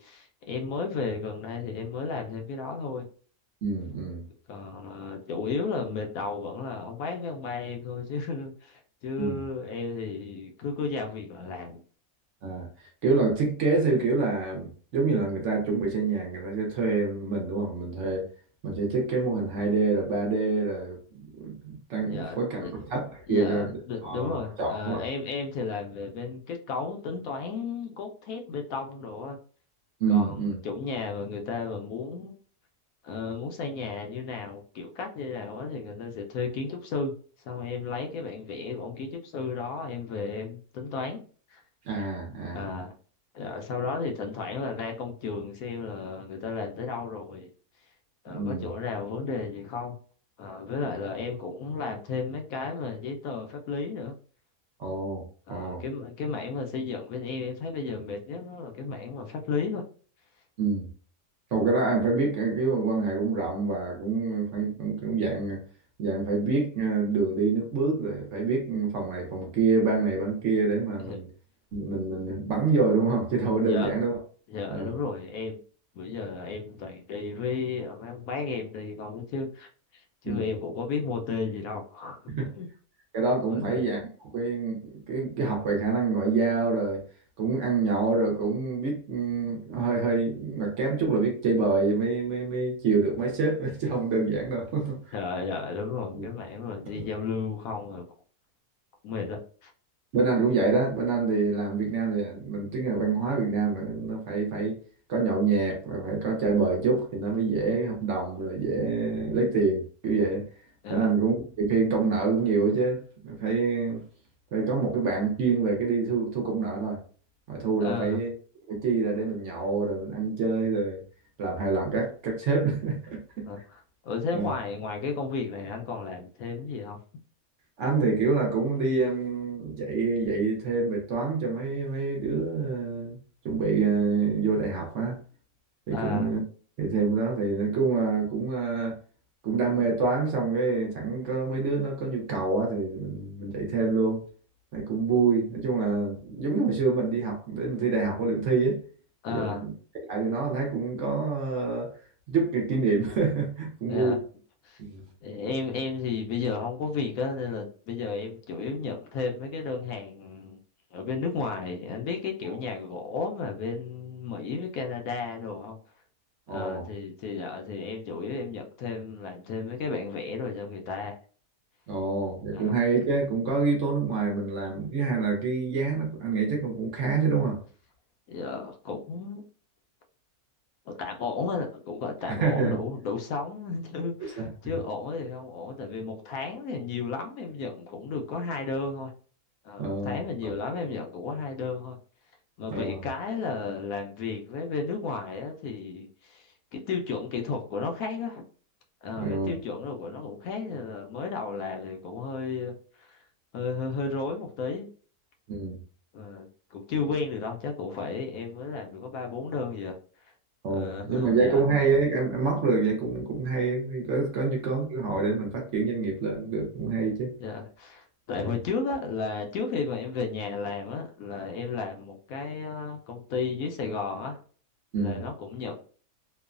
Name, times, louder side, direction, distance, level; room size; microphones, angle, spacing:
voice 1, 0.0-3.1 4.5-11.8 22.1-22.8 23.3-29.4 30.1-30.4 30.6-32.3 33.0-37.1 37.4-41.2 41.5-41.6 42.5-42.9 43.3-47.5 48.2-49.9 50.4-54.1 55.5-59.8 71.0-71.2 73.6-73.9 74.5-75.6 75.9-82.2 82.5-82.7 83.5-83.9 95.1-98.0 99.0-99.7 110.8-111.1 117.8-118.2 123.5-127.0 135.9-136.3 149.2-149.7 153.9-154.2 154.6-154.8 155.2-160.6 160.9-165.8 166.5-171.2 172.5-172.7 178.3-179.4 180.9-189.1 189.6-192.0 192.6-198.4 199.0-203.2 203.5-204.9 206.1-210.0 210.7-211.6 217.4-224.4 225.0-225.8, left 4 dB, 75° left, 1.0 m, -33 dB
voice 2, 3.6-4.3 9.2-9.4 12.4-12.7 13.0-18.2 18.6-21.0 21.3-23.7 24.0-25.0 30.0-30.6 41.9-42.7 48.3-48.7 54.8-55.2 55.5-55.8 60.6-60.9 61.5-65.6 66.0-71.3 71.7-74.2 74.7-75.0 80.3-80.5 82.3-82.5 83.1-84.0 84.3-87.0 87.4-95.1 96.1-96.3 96.9-97.1 100.1-104.8 105.1-110.5 110.9-114.0 114.5-117.0 117.5-118.3 118.7-121.0 121.4-123.5 124.3-124.5 127.8-133.2 133.4-135.2 135.9-136.4 136.8-138.9 139.4-144.2 144.7-148.8 149.3-149.7 150.1-151.9 152.3-154.2 154.8-155.1 166.5-166.9 171.9-177.6 182.3-182.8 184.4-184.5 189.8-190.5 192.7-193.0 199.1-199.5 205.5-205.8 210.6-217.3 218.4-218.6 224.9-225.2, right 4 dB, 60° right, 0.9 m, -27 dB
3.0 x 2.1 x 2.4 m
omnidirectional pair, 1.6 m